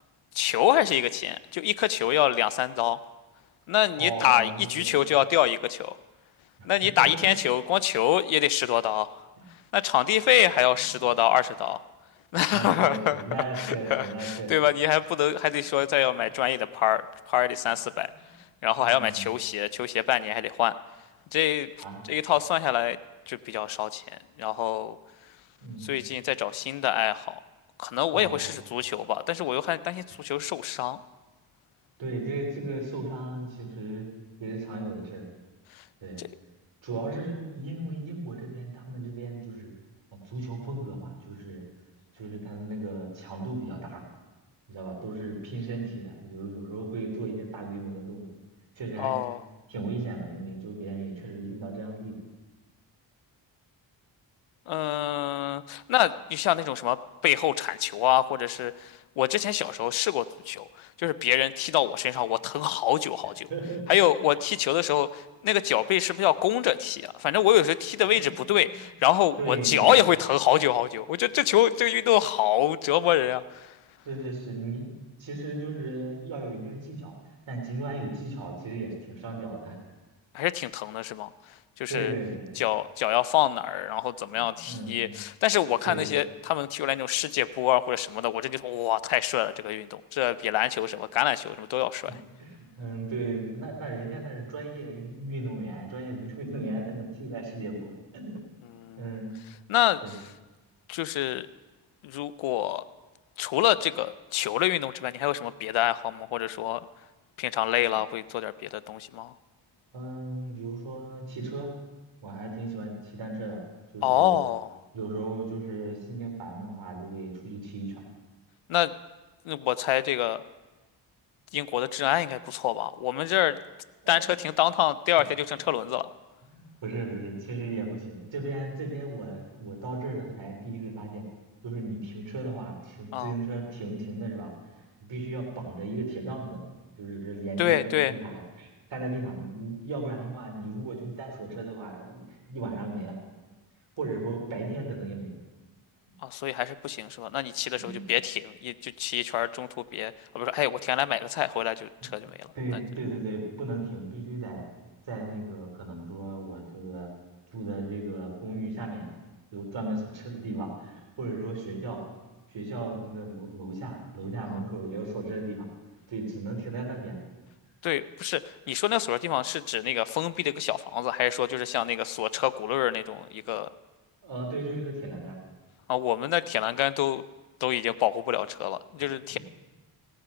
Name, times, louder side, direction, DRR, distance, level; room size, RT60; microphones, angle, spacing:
voice 1, 0.3-3.0 3.7-6.0 6.6-9.2 9.7-11.8 12.3-13.2 13.5-18.1 18.6-20.7 21.3-21.7 22.1-23.0 23.3-24.0 24.4-25.0 25.8-27.4 27.8-31.0 36.2-36.3 49.0-49.4 54.7-63.5 63.9-73.7 80.3-81.3 81.8-82.1 82.6-92.2 98.8-99.0 99.7-100.0 100.9-101.5 102.0-102.8 103.4-106.8 107.4-109.3 114.0-114.7 118.7-118.9 119.5-120.4 121.5-123.6 124.1-126.1 133.1-133.3 137.6-138.1 146.2-152.5 164.5-164.6 167.8-173.7 175.9-177.2 177.6-179.4, left 14 dB, 85° left, 17 dB, 0.6 m, -26 dB
voice 2, 4.0-5.0 6.6-6.7 7.0-7.3 12.5-14.5 18.8-19.3 21.8-22.0 25.6-26.0 28.1-28.5 32.0-34.1 34.4-35.3 36.0-36.2 36.8-39.7 40.1-41.6 42.1-44.0 44.7-48.3 48.8-49.2 49.7-52.3 63.5-63.8 68.0-68.2 69.4-70.0 74.0-74.9 75.2-77.1 77.5-79.8 81.9-82.5 84.3-85.1 85.8-86.1 92.4-98.5 99.0-99.4 100.0-100.1 107.8-108.0 109.9-111.7 112.2-113.6 113.9-114.4 114.9-118.0 124.0-124.3 125.2-125.6 126.5-131.2 131.6-134.5 135.0-136.6 137.0-143.1 144.0-145.4 147.8-148.1 152.0-152.1 152.5-154.6 155.1-157.1 157.5-159.1 159.5-162.0 162.5-165.7 166.1-167.2 174.2-175.4, right 2 dB, 70° right, 2 dB, 3.3 m, -35 dB
17.0 x 8.9 x 5.7 m, 1.2 s
cardioid pair, 50°, 46 cm